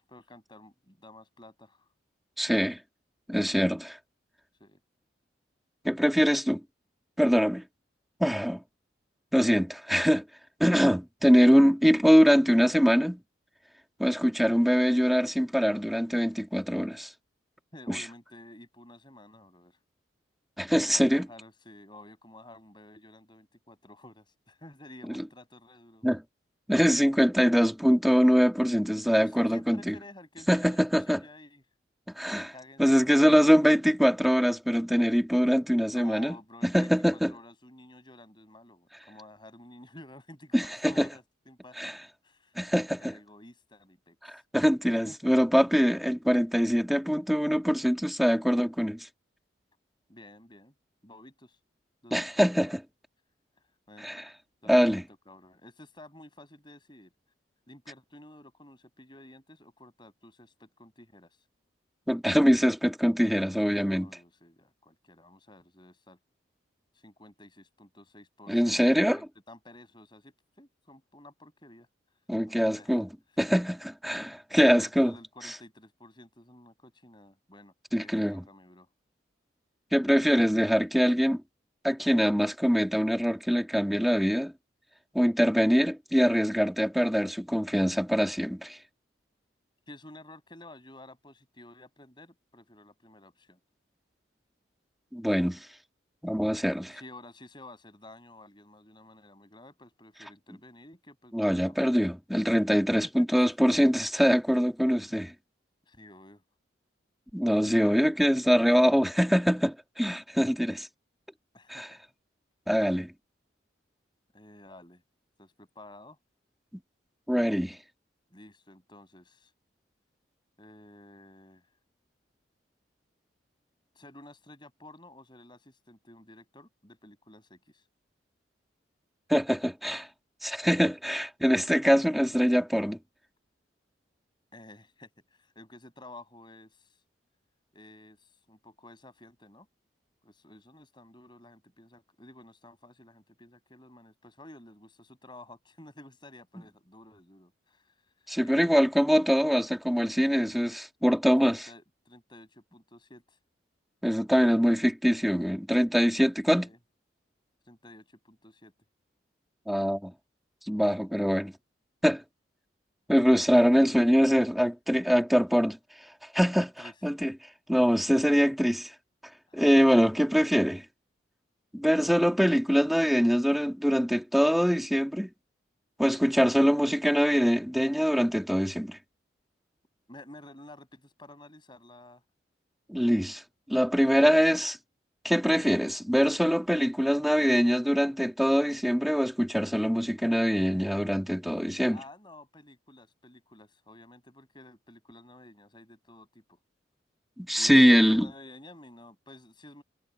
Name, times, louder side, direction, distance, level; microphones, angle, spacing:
voice 1, 0.0-1.9 4.6-4.8 17.7-19.8 20.8-26.1 29.2-31.6 32.3-33.1 35.9-42.5 43.0-44.2 44.9-45.3 50.1-50.7 51.0-51.6 52.0-52.3 52.5-52.7 53.9-54.1 54.6-57.1 57.7-61.4 64.0-66.2 66.9-71.9 72.4-73.1 74.5-77.7 78.0-78.9 89.9-93.6 96.9-102.0 103.0-103.3 105.9-106.4 107.6-108.2 111.5-112.0 114.3-115.0 115.4-116.2 118.3-119.5 120.6-121.7 124.0-127.8 134.5-136.9 137.7-139.7 140.2-148.9 151.4-153.4 156.5-156.8 157.7-158.7 166.8-166.9 169.5-169.9 180.1-182.2 191.9-196.6 197.5-199.8, left 1 dB, 25° left, 7.4 m, -51 dB
voice 2, 2.4-2.8 3.3-4.0 5.8-6.6 7.2-7.6 8.2-8.6 9.3-10.2 10.6-13.2 14.0-17.1 17.9-18.0 20.6-21.3 25.2-25.3 26.0-26.2 26.7-29.9 30.5-31.2 32.2-32.5 32.8-36.4 36.6-37.3 40.5-41.1 41.8-41.9 42.6-43.1 44.5-49.1 52.1-52.8 54.0-54.2 54.7-55.0 62.1-64.1 68.5-69.2 72.3-73.1 73.4-75.1 77.9-78.4 79.9-81.4 81.8-84.5 85.1-88.8 95.1-95.6 96.2-97.0 101.3-105.3 107.3-110.9 111.7-111.8 112.7-113.1 117.3-117.8 129.3-130.1 130.4-133.0 148.3-151.7 154.0-156.7 159.7-160.1 160.7-161.5 162.0-162.2 163.1-165.8 166.3-166.7 167.0-167.3 167.7-168.9 169.5-170.8 171.7-175.3 176.0-179.0 182.9-183.4 183.7-184.8 185.2-192.0 197.4-198.3, equal, ahead, 2.0 m, -23 dB
head